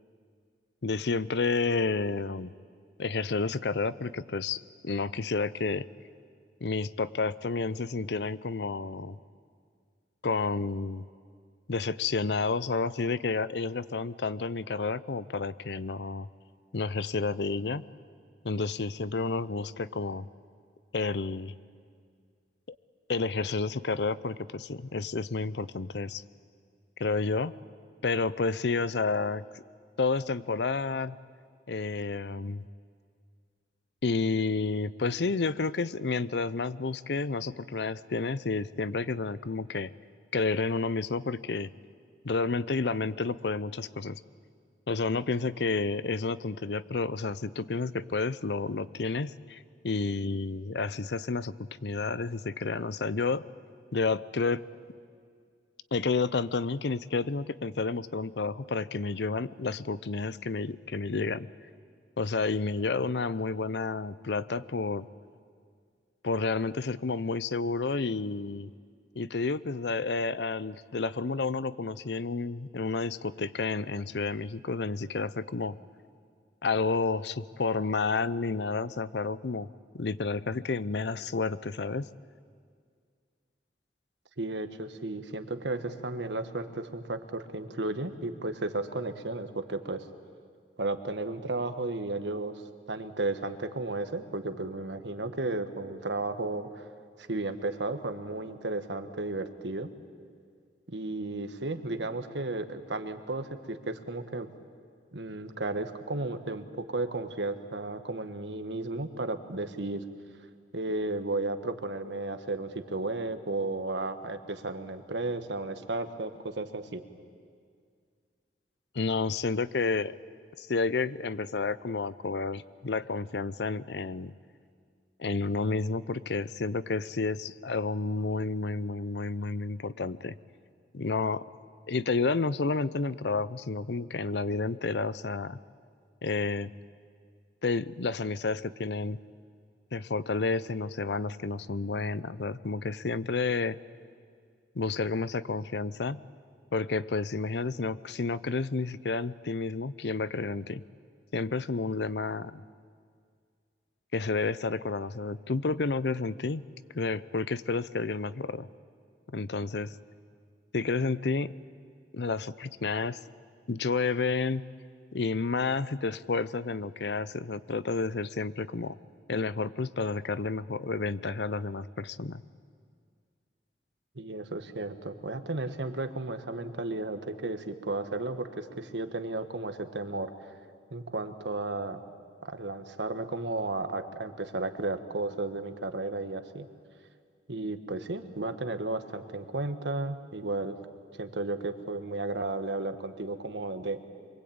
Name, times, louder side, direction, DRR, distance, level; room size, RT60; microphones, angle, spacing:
voice 1, 0.8-2.5 3.0-5.9 6.6-9.2 10.2-11.0 11.7-16.3 16.7-17.9 18.4-20.3 20.9-21.5 23.1-26.2 27.0-27.5 28.0-29.4 30.0-31.2 31.7-32.7 34.0-39.9 40.3-41.7 42.2-44.2 44.9-51.5 51.8-53.5 53.9-54.6 55.9-61.5 62.2-65.1 66.2-68.7 69.2-75.8 76.6-79.7 79.9-82.1 118.9-120.2 120.6-124.3 125.2-130.4 130.9-131.4 131.9-135.6 136.2-136.7 137.6-139.2 139.9-143.8 144.8-146.2 146.7-150.8 151.3-152.6 154.1-156.6 156.9-158.7 159.3-159.9 160.7-161.5 162.1-163.2 163.7-164.6 165.1-169.0 169.3-172.4, left 4 dB, 70° left, 17 dB, 0.6 m, -30 dB
voice 2, 84.4-90.0 90.8-92.5 92.9-96.8 97.2-99.9 100.9-104.5 105.1-110.0 110.7-117.0 174.1-180.3 180.9-182.0 182.4-186.7 187.5-190.8 191.2-194.0, right 2 dB, 90° right, 9 dB, 1.5 m, -33 dB
25.0 x 23.5 x 8.7 m, 2.1 s
head